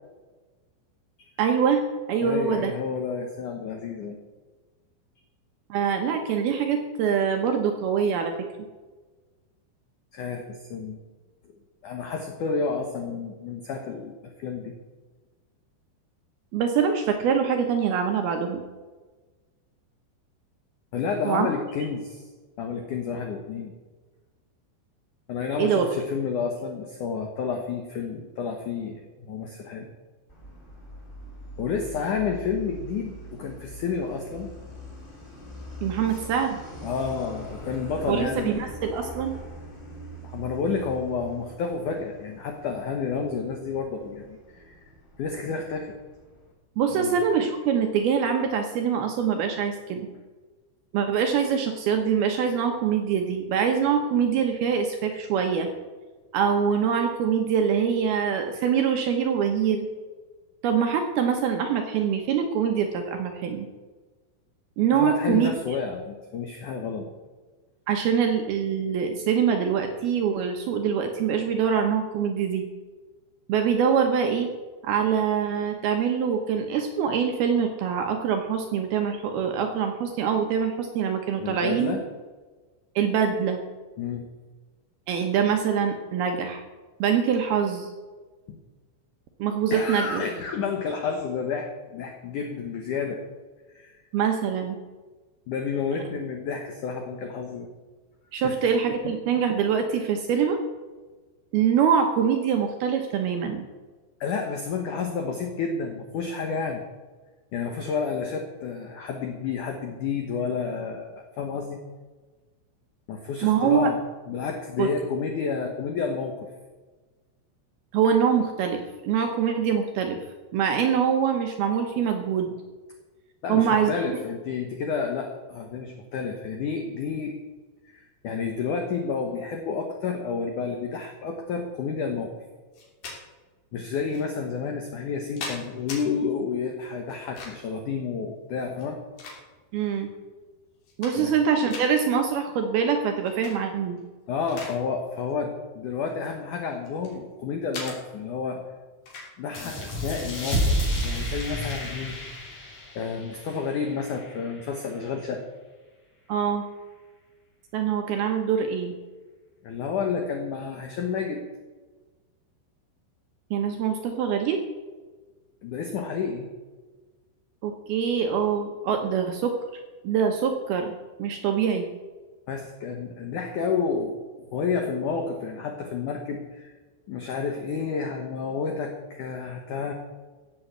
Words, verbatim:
أيوه، أيوه هو ايوه ده. هو ده ياسين عبد العزيز ده. فلا كان ليه حاجات آه، برضو قوية على فكرة. مش عارف بس انا حاسه ابتدى يقع اصلا من من ساعه الافلام دي. بس أنا مش فاكرة له حاجة تانية اللي عملها بعدهم. لا ده هو عمل عمل الكنز، عمل الكنز واحد واثنين. انا أي نعم إيه ما ده شفتش وف- الفيلم ده اصلا، بس هو طلع فيه فيلم، طلع فيه ممثل حلو. ولسه عامل فيلم جديد وكان في السينما اصلا. محمد سعد. اه وكان هو البطل لسه يعني. بيمثل أصلا؟ ما انا بقول لك هم هم اختفوا فجأة يعني، حتى هاني رمزي والناس دي برضه يعني في ناس كتير اختفت. بص أصل أنا بشوف إن الاتجاه العام بتاع السينما أصلا ما بقاش عايز كده. ما بقاش عايز الشخصيات دي، ما بقاش عايز نوع الكوميديا دي، بقى عايز نوع الكوميديا اللي فيها إسفاف شوية، أو نوع الكوميديا اللي هي سمير وشهير وبهير. طب ما حتى مثلا أحمد حلمي، فين الكوميديا بتاعت أحمد حلمي؟ نوع احمد حلمي نفسه الكوميديا. واقع، ما تفهميش في حاجه غلط. عشان ال- ال- السينما دلوقتي والسوق دلوقتي مبقاش بيدور على نوع الكوميديا دي، بقى بيدور بقى ايه؟ على تعمل له، كان اسمه ايه الفيلم بتاع اكرم حسني وتامر ح... اكرم حسني اه وتامر حسني لما كانوا طالعين؟ البدله. البدلة. مم. يعني ده مثلا نجح. بنك الحظ، مخبوزات نجوى بنك الحظ ده ضحك ضحك جدا بزياده. مثلا. ده بيموتني من الضحك الصراحه بنك الحظ ده. شفت ايه الحاجات اللي بتنجح دلوقتي في السينما؟ نوع كوميديا مختلف تماما. لا بس بنك الحظ ده بسيط جدا، ما فيهوش حاجه يعني. يعني ما فيهوش ولا قلاشات حد كبير حد جديد ولا فاهم قصدي. ما فيهوش ما هو اختراع، بالعكس دي هي بص، كوميديا كوميديا الموقف. هو النوع مختلف، نوع كوميديا مختلف، مع ان هو مش معمول فيه مجهود. لا هم مش مختلف، عايزين. انت انت كده لا. آه، ده مش مختلف، هي دي دي يعني دلوقتي بقوا بيحبوا اكتر، او بقى اللي بيضحك اكتر كوميديا الموقف. مش زي مثلا زمان اسماعيل ياسين كان ويضحك يضحك شلاطيم وبتاع فاهم. امم بص أصل انت عشان دارس مسرح خد بالك فتبقى فاهم عني. اه فهو فهو دلوقتي اهم حاجه عندهم كوميديا الموقف، اللي هو ضحك اثناء الموقف. يعني زي مثلا مين؟ آه، مصطفى غريب مثلا في مسلسل اشغال شقه. اه استنى، هو كان عامل دور ايه؟ اللي هو اللي كان مع هشام ماجد. كان اسمه مصطفى غريب. ده اسمه حقيقي. اوكي اه اه ده سكر، ده سكر مش طبيعي. بس كان ضحك قوي وهي في المواقف، يعني حتى في المركب مش عارف ايه هنموتك هت-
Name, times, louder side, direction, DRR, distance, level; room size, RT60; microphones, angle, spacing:
voice 1, 1.4-1.8 2.1-2.7 5.7-8.4 16.5-18.6 21.2-21.5 25.6-25.9 35.8-36.6 38.1-39.4 46.8-50.1 50.9-55.7 56.3-59.9 60.6-63.7 64.8-65.8 67.9-72.6 73.5-74.5 74.8-81.9 83.0-83.6 85.1-86.6 87.0-87.9 89.4-90.2 94.1-94.8 98.3-100.6 101.5-103.7 113.4-113.9 114.8-114.9 117.9-120.2 120.5-122.6 123.5-123.9 139.7-140.1 141.0-144.0 156.3-156.6 157.7-159.0 163.5-164.6 167.6-169.5 170.0-170.9 171.2-171.9, right 7 dB, 75° right, 5 dB, 2.4 m, -24 dB
voice 2, 2.2-4.2 10.1-11.0 11.8-14.7 20.9-22.2 22.6-23.7 25.3-29.0 29.3-29.9 31.6-34.5 36.8-38.6 40.2-44.8 45.2-46.0 46.9-47.1 64.9-67.1 81.4-82.0 84.0-84.3 89.7-93.2 93.7-93.9 95.5-97.7 98.4-98.6 99.0-99.1 104.2-106.8 107.5-111.8 113.1-114.0 114.3-116.5 123.4-127.4 127.8-132.3 133.7-139.0 141.2-141.3 144.3-148.6 149.4-150.7 151.0-152.2 152.9-155.4 159.6-161.4 165.6-166.5 172.5-176.7 177.1-179.9, left 5 dB, 85° left, 4 dB, 1.7 m, -30 dB
Truck, 30.3-46.5, right 1 dB, 15° left, 2.9 m, -43 dB
sound 1, 132.7-133.2 134.1-134.2 135.0-136.0 137.1-137.7 138.7-139.8 140.3-140.4 140.7-141.4 141.7-141.9 143.2-143.6 144.0-144.8 145.1-145.3 146.1-147.2 147.7-148.0 149.1-149.3, left 3 dB, 50° left, 4.5 m, -39 dB
sound 2, 149.5-154.8, equal, 35° left, 4.6 m, -30 dB
15.5 x 7.7 x 8.1 m, 1.3 s
omnidirectional pair, 5.5 m